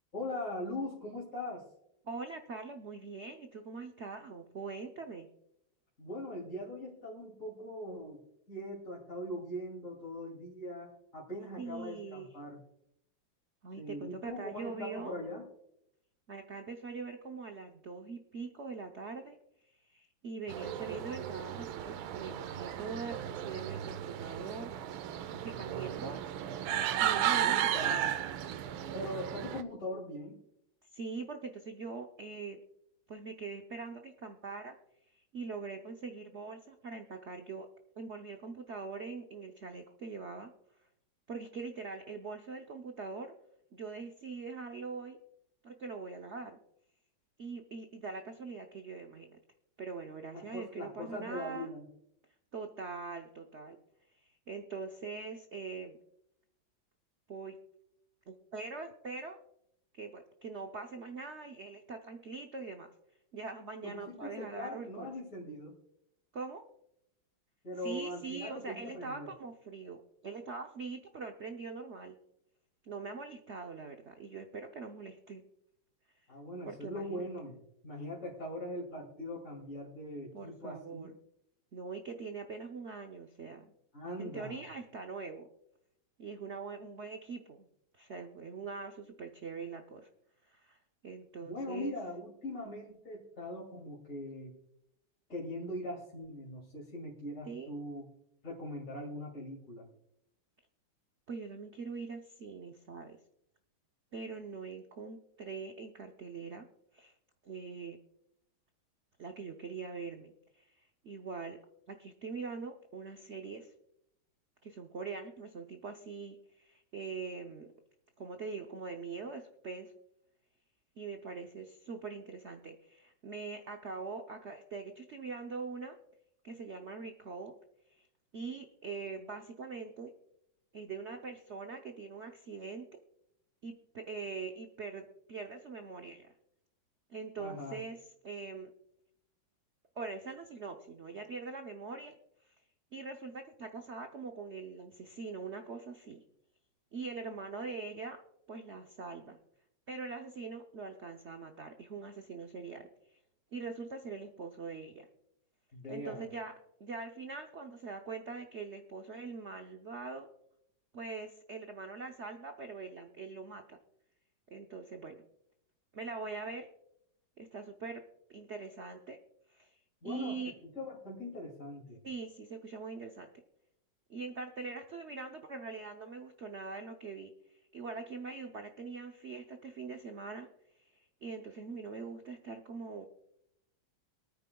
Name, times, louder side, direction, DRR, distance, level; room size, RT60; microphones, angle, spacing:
voice 1, 0.1-1.7 6.0-8.2 8.5-12.6 13.8-15.5 27.3-28.2 28.9-30.4 50.3-51.8 63.8-65.7 67.6-69.3 76.3-77.6 77.8-81.1 83.9-84.6 91.4-94.5 95.3-98.0 98.4-99.8 137.4-137.8 155.7-156.2 170.0-172.0, left 1 dB, 40° left, -4 dB, 2.8 m, -41 dB
voice 2, 2.0-5.3 11.6-12.3 13.6-15.2 16.3-19.4 19.8-24.7 25.3-26.2 27.0-28.1 30.9-32.6 33.1-34.8 35.1-37.7 38.0-40.5 41.3-43.3 43.7-45.2 45.6-46.6 47.4-49.4 49.8-51.7 52.5-53.8 54.5-56.0 57.3-57.6 58.3-59.4 59.9-62.9 63.3-65.1 66.3-66.7 67.8-72.1 72.8-75.4 76.6-77.3 80.3-81.1 81.7-83.7 84.2-85.5 86.2-87.7 88.0-90.1 90.4-90.8 91.0-91.9 97.5-97.7 101.3-103.2 104.1-106.7 106.9-107.1 107.4-108.0 109.2-110.7 111.0-111.6 111.9-113.7 114.6-117.7 118.2-119.9 121.0-126.0 126.4-127.5 128.0-128.1 128.3-130.1 130.7-132.9 133.6-136.3 137.1-138.0 138.2-138.7 140.0-142.2 142.5-142.6 142.9-146.2 146.9-148.2 148.5-149.4 149.9-153.2 153.5-155.1 155.9-156.5 156.8-160.3 160.9-163.8 164.5-165.2 165.9-166.7 167.4-168.0 168.3-169.2 169.5-169.8 170.0-170.5 172.0-173.3 174.1-180.5 180.8-180.9 181.2-183.1, right 4 dB, 65° right, 4 dB, 0.6 m, -43 dB
sound 1, 20.5-29.6, right 11 dB, 85° right, 1.5 m, -34 dB
23.5 x 9.3 x 2.3 m, 0.78 s
omnidirectional pair, 2.2 m